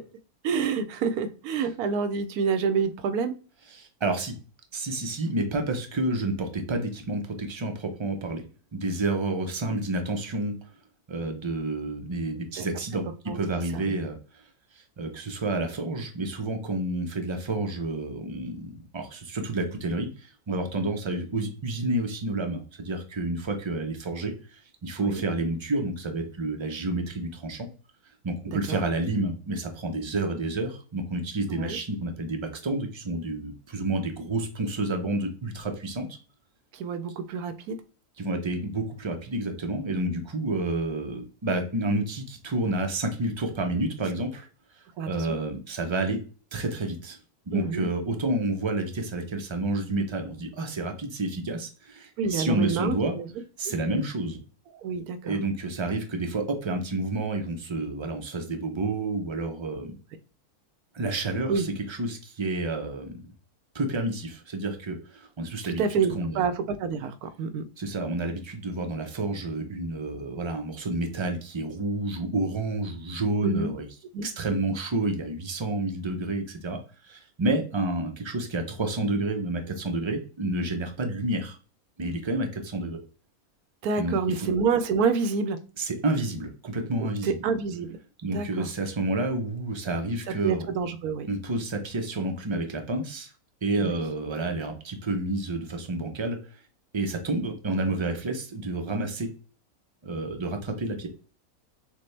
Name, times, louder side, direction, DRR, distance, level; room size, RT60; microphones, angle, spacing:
voice 1, 0.4-3.4 5.4-5.5 12.6-12.7 13.3-13.4 13.7-13.9 25.0-25.2 28.5-28.8 31.6-31.8 36.7-37.8 45.0-45.4 47.5-47.9 52.2-53.3 53.7-53.8 54.8-55.4 61.5-61.6 65.6-67.6 73.4-73.7 74.1-74.3 83.8-85.6 87.0-88.0 88.3-88.7 90.4-91.3 93.8-93.9, right 5 dB, 85° right, 9 dB, 1.1 m, -28 dB
voice 2, 3.7-4.4 4.7-8.4 8.7-10.6 11.1-14.2 15.0-27.7 28.2-36.2 38.2-44.5 45.0-46.2 46.5-47.2 47.5-53.1 53.6-54.4 55.2-60.0 60.9-63.2 63.7-65.8 66.1-66.5 67.8-73.9 74.2-76.8 77.0-81.6 82.0-83.0 84.0-84.5 85.8-87.4 88.2-90.7 91.3-93.3 93.6-96.4 96.9-99.3 100.0-101.1, right 2 dB, 35° right, 4 dB, 0.5 m, -29 dB
6.6 x 2.2 x 3.3 m, 0.37 s
omnidirectional pair, 1.6 m